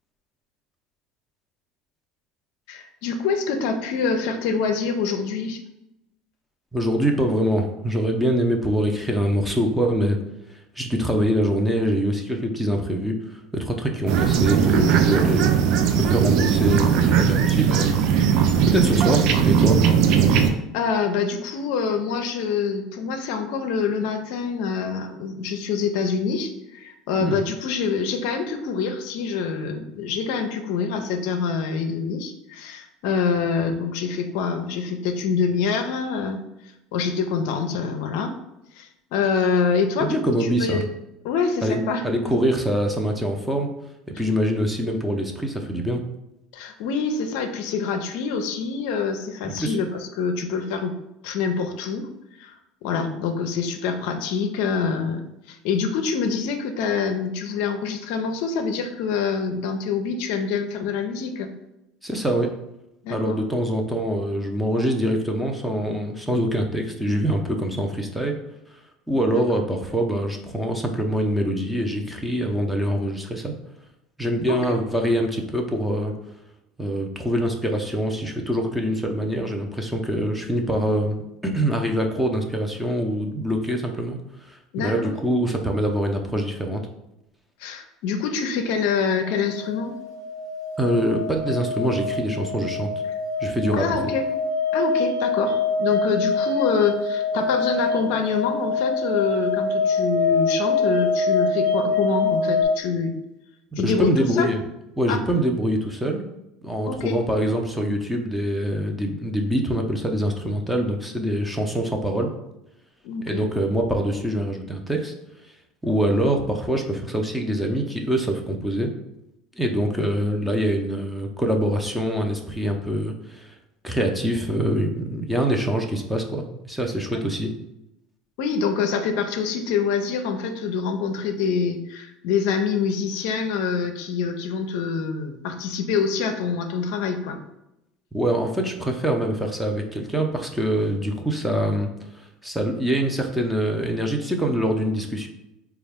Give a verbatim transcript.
Du coup, est-ce que tu as pu euh, faire tes loisirs aujourd'hui? Aujourd'hui, pas vraiment. J'aurais bien aimé pouvoir écrire un morceau ou quoi, mais j'ai dû travailler la journée, j'ai eu aussi quelques petits imprévus. Deux, trois trucs qui ont cassé, que je dois aller me faire rembourser petit à petit. Mais peut-être ce soir. Et toi? Euh, bah, du coup, euh, moi, je, pour moi, c'est encore le, le matin. Euh, je suis aux États-Unis. Euh, bah, du Hmm. coup, j'ai, j'ai quand même pu courir. Si, je, j'ai quand même pu courir à sept heures trente. Euh, donc, j'ai fait quoi? J'ai fait peut-être une demi-heure. euh, bon, j'étais contente, euh, voilà. Euh, et toi, C'est du bien coup, comme tu hobby, ça. me... Ouais, c'est Aller, sympa. aller courir, ça, ça maintient en forme. Et puis j'imagine aussi, même pour l'esprit, ça fait du bien. Oui, c'est ça. Et puis, c'est gratuit aussi. Euh, c'est En facile plus, parce que tu peux le faire n'importe où. Voilà, donc c'est super pratique. euh. Et du coup, tu me disais que t'as- tu voulais enregistrer un morceau, ça veut dire que euh, dans tes hobbies, tu aimes bien faire de la musique. c'est ça, oui. Alors de D'accord. temps en temps, euh, je m'enregistre directement sans, sans aucun texte et j'y vais un peu comme ça en freestyle. Ou alors euh, D'accord. parfois bah, je prends simplement une mélodie et j'écris avant d'aller enregistrer ça. J'aime Ok. bien varier un petit peu pour euh, euh, trouver l'inspiration. Si je fais toujours que d'une seule manière, j'ai l'impression que je finis par euh, arriver à court d'inspiration ou bloquer simplement. Mais là du D'accord. coup ça permet d'avoir une approche différente. Du coup, tu fais quel, euh, quel instrument? Euh, pas des instruments, j'écris des chansons, je chante. Je fais du rap Ah, ok. aussi. Ah, ok, d'accord. Donc, euh, du coup, euh, t'as pas besoin d'accompagnement, en fait, euh, quand tu chantes, euh, tu le fais quoi, comment, en fait? Tu, tu Je peux me débrouilles tout seul? débrouiller. Ouais, je Ah, peux me débrouiller tout seul en ok. trouvant par exemple sur YouTube des, des, des beats, on appelle ça des instrumentales, donc c'est des chansons sans parole. Et donc euh, moi par-dessus, je vais rajouter un texte. Ou alors parfois, je peux faire ça aussi avec des amis qui eux savent composer. Et donc euh, là, il y a une euh, collaboration, un esprit un peu créatif. euh, Il y a un échange qui se passe, quoi. Et c'est assez chouette aussi. Oui, donc euh, ça fait partie aussi de tes loisirs, en fait, de rencontrer des, des amis musiciens euh, qui, euh, qui vont te participer aussi à ton, à ton travail, quoi. Ouais, en fait, je préfère même faire ça avec quelqu'un parce que du coup, ça, ça, il y a une certaine euh, énergie, tu sais, comme lors d'une discussion.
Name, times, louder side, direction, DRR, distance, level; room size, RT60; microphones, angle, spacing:
voice 1, 2.7-5.6 20.4-38.3 38.7-40.9 41.2-42.3 46.5-50.9 51.2-52.1 52.4-52.6 52.8-61.5 63.0-63.4 69.3-69.4 74.7-74.8 84.7-85.1 87.6-90.0 93.7-94.3 94.7-103.1 103.8-104.5 105.1-105.2 106.9-107.2 113.0-113.4 127.1-127.2 128.4-137.4, left 5 dB, 70° left, 6 dB, 0.4 m, -26 dB
voice 2, 6.7-10.2 10.8-15.6 16.0-17.9 18.6-19.8 27.2-27.4 40.0-40.8 41.6-41.8 42.0-43.7 44.1-46.0 49.4-49.8 62.0-62.5 63.1-68.4 69.1-73.5 74.2-76.1 76.8-84.2 84.5-86.8 90.8-92.9 93.4-93.8 103.7-104.6 105.0-106.2 106.6-112.3 113.2-115.1 115.8-118.9 119.6-123.5 123.8-127.5 138.1-141.9 142.4-145.3, equal, 5° right, 2 dB, 0.7 m, -24 dB
sound 1, 14.1-20.5, right 7 dB, 65° right, 0.4 m, -19 dB
sound 2, 89.3-102.7, left 3 dB, 35° right, 1.3 m, -25 dB
3.9 x 2.3 x 3.5 m, 0.88 s
hypercardioid pair, 85°, 0 cm